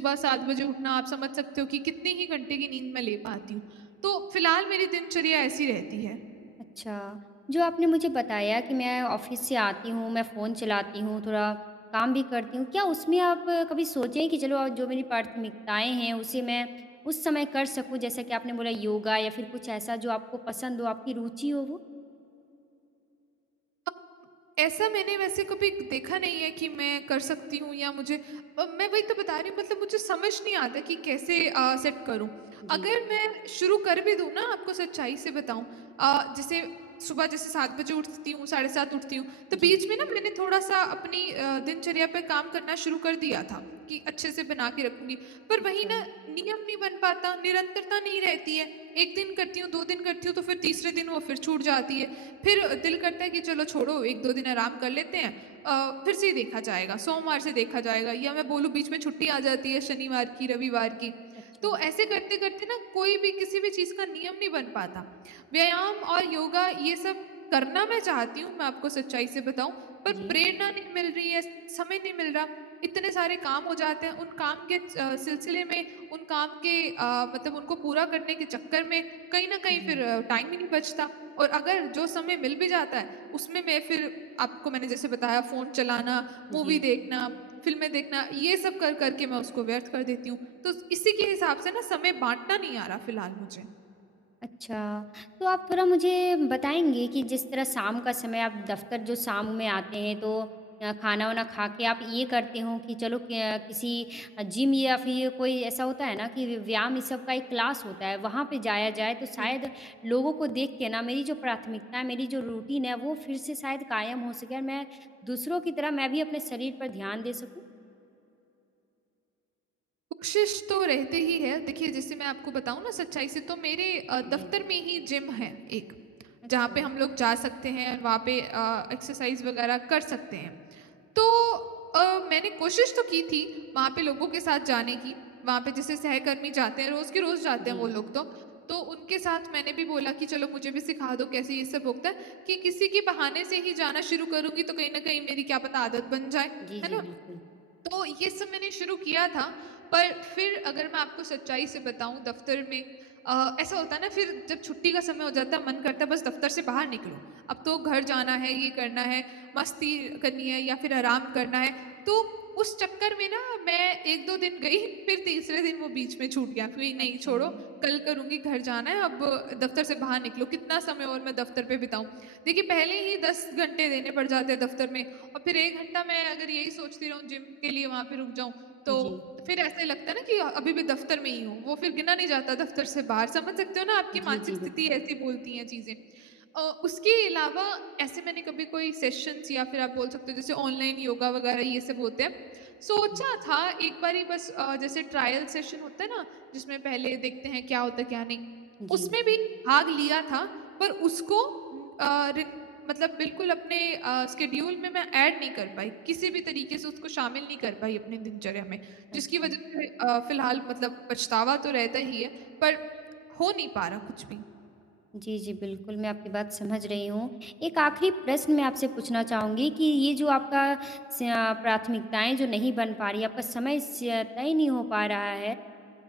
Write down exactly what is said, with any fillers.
सुबह सात बजे उठना आप समझ सकते हो कि कितने ही घंटे की नींद मैं ले पाती हूँ। तो फिलहाल मेरी दिनचर्या ऐसी रहती है। अच्छा, जो आपने मुझे बताया कि मैं ऑफ़िस से आती हूँ, मैं फ़ोन चलाती हूँ, थोड़ा काम भी करती हूँ। क्या उसमें आप कभी सोचे हैं कि चलो अब जो मेरी प्राथमिकताएँ हैं, उसे मैं उस समय कर सकूँ? जैसा कि आपने बोला योगा या फिर कुछ ऐसा जो आपको पसंद हो, आपकी रुचि हो वो? अ, ऐसा मैंने वैसे कभी देखा नहीं है कि मैं कर सकती हूँ या मुझे अ, मैं वही तो बता रही हूँ, मतलब मुझे समझ नहीं आता कि कैसे अ, सेट करूँ। जी। अगर मैं शुरू कर भी दूँ ना, आपको सच्चाई से बताऊँ, अ, जैसे सुबह जैसे सात बजे उठती हूँ, साढ़े सात उठती हूँ, तो जी। बीच में ना मैंने थोड़ा-सा अपनी अ, दिनचर्या पे काम करना शुरू कर दिया था कि अच्छे से बना के रखूँगी। पर वही अच्छा। ना, नियम नहीं बन पाता, निरंतरता नहीं रहती है। एक दिन करती हूँ, दो दिन करती हूँ, तो फिर तीसरे दिन वो फिर छूट जाती है। फिर दिल करता है कि चलो छोड़ो, एक दो दिन आराम कर लेते हैं, अ, फिर से देखा जाएगा, सोमवार से देखा जाएगा, या मैं बोलूँ बीच में छुट्टी आ जाती है शनिवार की, रविवार की। अच्छा। तो ऐसे करते-करते ना कोई भी किसी भी चीज़ का नियम नहीं बन पाता। व्यायाम और योगा ये सब करना मैं चाहती हूँ, मैं आपको सच्चाई से बताऊँ, पर जी। प्रेरणा नहीं मिल रही है, समय नहीं मिल रहा। इतने सारे काम हो जाते हैं, उन काम के अ, सिलसिले में, उन काम के अ, मतलब उनको पूरा करने के चक्कर में कहीं न कहीं जी। फिर टाइम ही नहीं बचता। और अगर जो समय मिल भी जाता है, उसमें मैं फिर, आपको मैंने जैसे बताया, फ़ोन चलाना, जी। मूवी देखना, फ़िल्में देखना, ये सब कर कर के मैं उसको व्यर्थ कर देती हूँ। तो इसी के हिसाब से ना समय बाँटना नहीं आ रहा फिलहाल मुझे। अच्छा, तो आप थोड़ा मुझे बताएँगे कि जिस तरह शाम का समय आप दफ़्तर जो शाम में आते हैं तो अ, खाना-वाना खा के आप ये करते हो कि चलो क किसी अ, जिम या फिर कोई ऐसा होता है ना कि व्यायाम इस सब का एक क्लास होता है, वहाँ पे जाया जाए तो जी। शायद लोगों को देख के ना मेरी जो प्राथमिकता है, मेरी जो रूटीन है वो फिर से शायद कायम हो सके और मैं दूसरों की तरह मैं भी अपने शरीर पर ध्यान दे सकूँ? कोशिश तो रहती ही है। देखिए, जैसे मैं आपको बताऊँ ना सच्चाई से, तो मेरे अ, जी। दफ़्तर में ही जिम है एक, जहाँ पे अच्छा। हम लोग जा सकते हैं, वहाँ पे अ, एक्सरसाइज़ वग़ैरह कर सकते हैं। तो अ, मैंने कोशिश तो की थी वहाँ पे लोगों के साथ जाने की, वहाँ पे जैसे सहकर्मी जाते हैं, रोज़ के रोज़ जाते हैं जी। वो लोग तो। तो उनके साथ मैंने भी बोला कि चलो मुझे भी सिखा दो कैसे ये सब होता है, कि किसी के बहाने से ही जाना शुरू करूँगी तो कहीं न कहीं मेरी क्या पता आदत बन जाए, जी, है जी, ना? बिल्कुल। तो ये सब मैंने शुरू किया था, पर फिर अगर मैं आपको सच्चाई से बताऊँ, दफ़्तर में अ, ऐसा होता है ना, फिर जब छुट्टी का समय हो जाता है, मन करता है बस दफ़्तर से बाहर निकलो। अब तो घर जाना है, ये करना है, मस्ती करनी है या फिर आराम करना है। तो उस चक्कर में ना मैं एक दो दिन गई, फिर तीसरे दिन वो बीच में छूट गया। फिर नहीं अच्छा। छोड़ो, कल करूँगी, घर जाना है, अब दफ़्तर से बाहर निकलो, कितना समय और मैं दफ़्तर पे बिताऊँ। देखिए, पहले ही दस घंटे देने पड़ जाते हैं दफ़्तर में, और फिर एक घंटा मैं अगर यही सोचती रहूँ जिम के लिए वहाँ पे रुक जाऊँ, जी। तो फिर ऐसे लगता है ना कि अभी भी दफ़्तर में ही हूँ, वो फिर गिना नहीं जाता दफ़्तर से बाहर, समझ सकते हो ना, आपकी जी, मानसिक जी, स्थिति बिल्कुल। ऐसी बोलती हैं चीज़ें। अ, उसके अलावा ऐसे मैंने कभी कोई सेशंस, या फिर आप बोल सकते हो जैसे ऑनलाइन योगा वगैरह ये सब होते हैं, जी। सोचा था एक बारी, बस अ, जैसे ट्रायल सेशन होता है ना, जिसमें पहले देखते हैं क्या होता है क्या नहीं, जी। उसमें भी भाग लिया था, पर उसको अ, रिन मतलब बिल्कुल अपने अ, शेड्यूल में मैं ऐड नहीं कर पाई, किसी भी तरीके से उसको शामिल नहीं कर पाई अपनी दिनचर्या में, जिसकी अच्छा। वजह से अ, फिलहाल मतलब पछतावा तो रहता ही है, पर हो नहीं पा रहा कुछ भी। जी, जी, बिल्कुल, मैं आपकी बात समझ रही हूँ। एक आखिरी प्रश्न मैं आपसे पूछना चाहूँगी कि ये जो आपका स प्राथमिकताएँ जो नहीं बन पा रही, आपका समय स तय नहीं हो पा रहा है,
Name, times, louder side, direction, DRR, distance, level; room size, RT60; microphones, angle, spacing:
voice 1, 0.0-3.6 4.0-6.2 24.6-35.7 36.0-36.7 37.0-43.6 43.9-48.7 48.9-55.3 55.6-67.2 67.5-69.7 70.0-72.5 72.9-75.8 76.1-79.0 79.3-81.1 81.4-83.1 83.3-84.1 84.4-86.2 86.5-87.3 87.6-90.4 90.6-93.7 109.4-109.5 120.2-125.8 126.5-130.5 131.2-131.6 131.9-133.5 133.7-135.1 135.4-138.2 138.7-146.5 146.8-147.1 147.8-152.8 153.2-157.2 157.6-159.2 159.5-161.7 162.1-162.2 162.6-167.5 167.8-175.1 175.5-178.5 178.9-179.1 179.5-184.4 184.8-192.3 192.6-196.3 196.5-198.4 198.9-200.5 200.8-202.6 202.9-208.8 209.1-212.3 212.6-212.8 213.3-214.0 214.3-214.4, right 10 dB, 70° right, 14 dB, 0.5 m, -29 dB
voice 2, 6.8-7.2 7.5-11.6 11.9-16.7 17.0-21.8 32.6-32.9 39.5-39.7 45.8-46.1 61.6-61.8 70.1-70.4 79.7-80.0 86.5-86.8 94.7-100.5 100.8-114.9 115.2-117.5 124.3-124.5 126.7-126.8 137.6-137.9 146.6-147.4 167.3-167.6 178.9-179.2 184.1-184.7 193.1-193.2 198.8-199.1 209.1-209.5 215.1-225.5, equal, ahead, 9 dB, 0.3 m, -29 dB
15.0 x 7.2 x 5.5 m, 3.0 s
cardioid pair, 90°, 30 cm